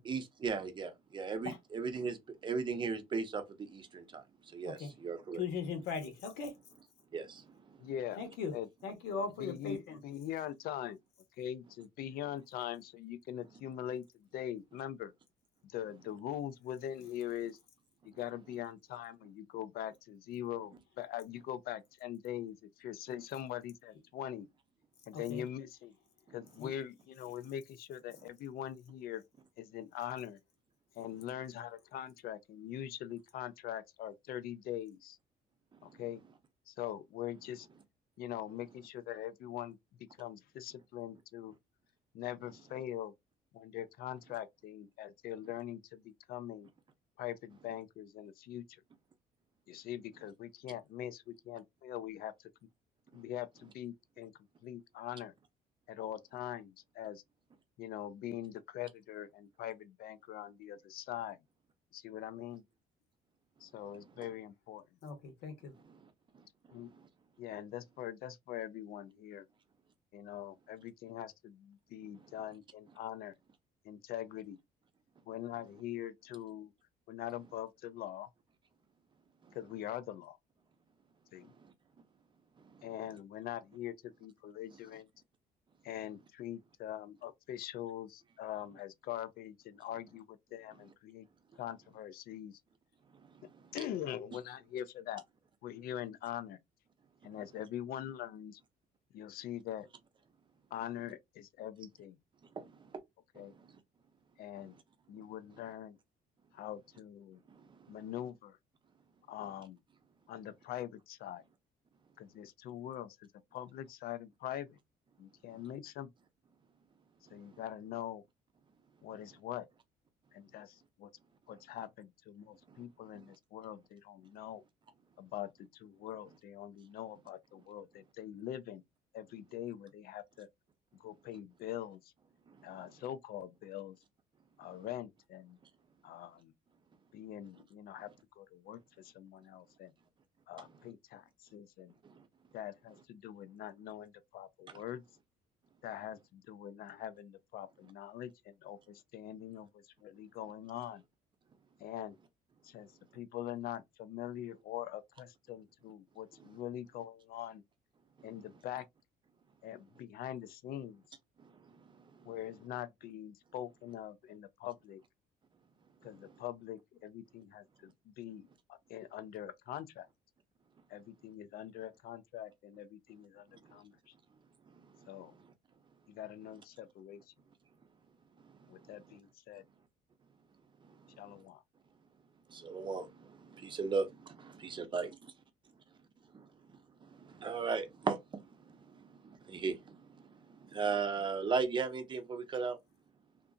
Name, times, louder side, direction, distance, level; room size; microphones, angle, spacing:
voice 1, 0.0-2.2 2.4-5.4 7.1-7.9 35.8-36.0 53.1-53.2 66.3-66.4 66.9-67.1 79.4-79.5 81.4-81.5 93.3-93.6 97.2-97.4 102.6-102.9 103.4-103.7 107.5-107.7 122.7-122.8 123.1-123.3 132.5-132.8 142.0-142.2 158.2-158.3 161.4-162.3 166.1-166.2 173.7-173.8 174.8-175.4 178.8-179.0 181.0-181.4 182.5-184.1 184.6-185.1 186.4-186.5 187.0-188.9 189.5-192.8, right 5 dB, 30° right, 0.6 m, -38 dB
voice 2, 5.3-6.5 8.2-8.5 8.8-10.0 25.1-25.4 26.6-26.7 65.0-65.7, left 5 dB, 85° left, 1.0 m, -39 dB
voice 3, 7.8-8.2 8.5-8.7 9.4-11.0 11.4-15.1 15.6-17.6 18.0-24.5 25.1-25.9 26.3-29.2 29.6-30.4 31.0-35.2 35.8-36.2 36.7-37.7 38.2-39.8 40.2-41.5 42.1-43.1 43.5-46.7 47.2-48.6 49.7-52.3 53.1-54.3 54.6-55.3 55.9-57.2 57.8-61.4 61.9-62.6 63.6-64.8 66.7-66.9 67.4-69.4 70.1-73.3 73.8-74.6 75.3-76.7 77.1-78.3 79.5-80.4 81.3-81.5 82.8-85.1 85.8-91.2 91.6-92.6 93.7-95.2 95.6-96.6 97.2-98.6 99.1-99.9 100.7-102.2 103.4-103.5 104.4-104.8 105.1-106.0 106.5-107.4 107.9-108.6 109.3-109.8 110.3-111.4 112.2-113.2 113.5-114.8 115.2-116.1 117.3-118.2 119.0-119.7 120.3-121.1 121.5-124.6 125.2-128.8 129.1-130.5 131.0-132.0 132.6-134.0 134.6-135.6 136.0-136.5 137.1-138.1 138.4-139.9 140.5-141.2 141.5-141.9 142.5-145.0 145.8-149.7 150.0-151.0 151.8-152.2 152.6-157.6 158.2-158.9 159.6-161.0 162.3-165.0 166.0-170.1 170.9-173.5 173.7-174.1 175.1-175.3 176.1-177.2 178.7-179.6 181.2-181.6, left 11 dB, 65° left, 0.4 m, -43 dB
2.6 x 2.5 x 2.3 m
cardioid pair, 110°, 17 cm